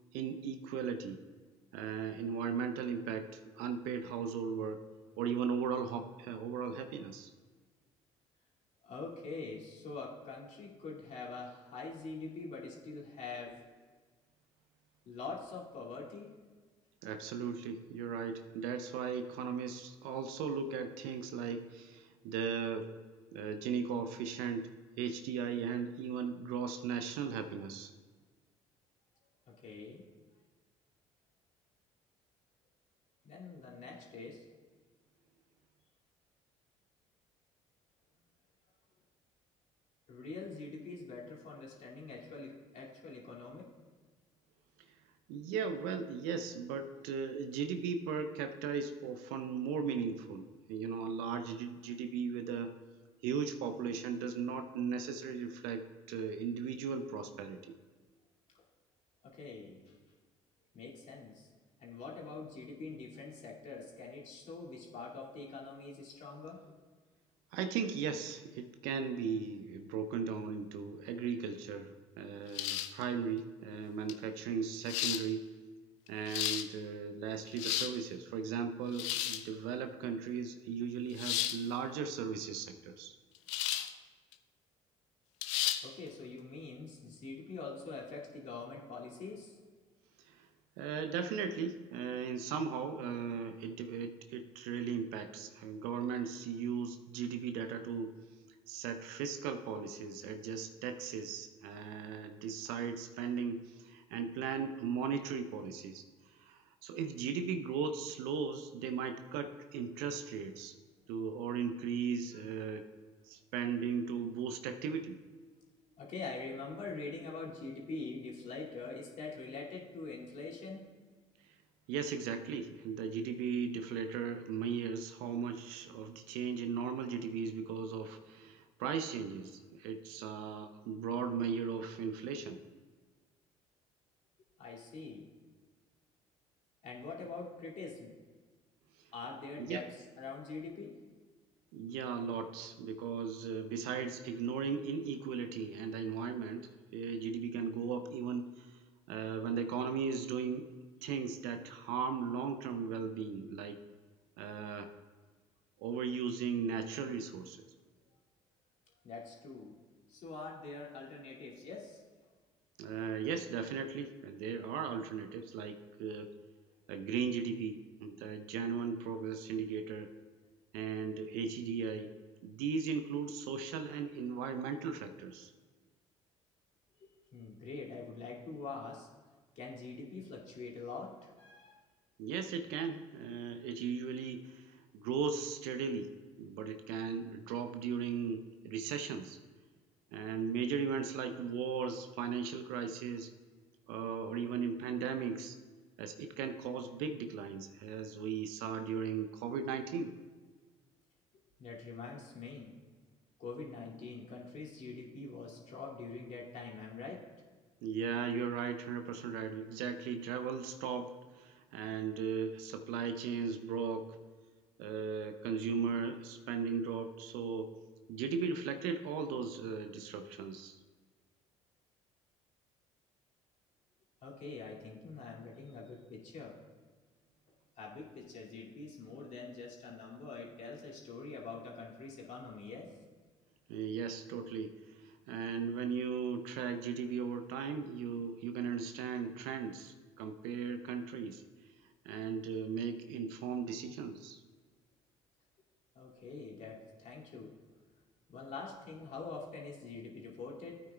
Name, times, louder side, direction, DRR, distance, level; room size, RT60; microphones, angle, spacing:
voice 1, 0.1-1.2 1.7-4.8 5.2-7.3 17.0-22.9 23.3-24.7 25.0-27.9 45.3-52.7 53.2-57.8 67.5-75.5 76.1-83.2 90.3-90.5 90.8-98.2 98.7-106.0 106.4-110.7 111.1-112.8 113.3-115.2 121.9-132.6 139.6-139.8 141.7-148.7 149.1-150.7 151.0-153.8 154.4-154.9 155.8-157.6 162.8-166.3 166.9-170.1 170.7-172.1 172.4-175.5 182.2-186.1 186.4-189.4 190.1-193.3 193.9-195.6 196.0-200.2 207.8-214.2 214.8-217.7 218.1-220.8 233.7-241.4 242.1-244.4, right 6 dB, 65° right, 9 dB, 0.6 m, -37 dB
voice 2, 8.8-13.6 15.0-16.4 29.5-30.0 33.2-34.4 40.1-43.7 59.2-60.0 60.7-61.5 61.8-66.6 85.8-89.6 112.3-112.5 116.0-120.9 134.6-135.2 136.8-138.1 139.1-141.0 159.0-159.8 160.1-162.0 177.0-179.1 179.6-181.8 201.6-202.7 203.4-207.2 224.2-226.6 227.8-232.9 245.9-247.5 248.3-250.8, left 4 dB, 50° left, -3 dB, 2.4 m, -45 dB
sound 1, 72.5-73.0 74.1-74.2 74.9-75.2 76.1-76.7 77.4-78.0 78.9-79.5 81.2-81.6 83.5-83.9 84.3-84.4 85.4-85.8, left 13 dB, 70° left, 0.5 m, -33 dB
17.0 x 8.9 x 2.3 m, 1.4 s
figure-of-eight pair, 50°, 16 cm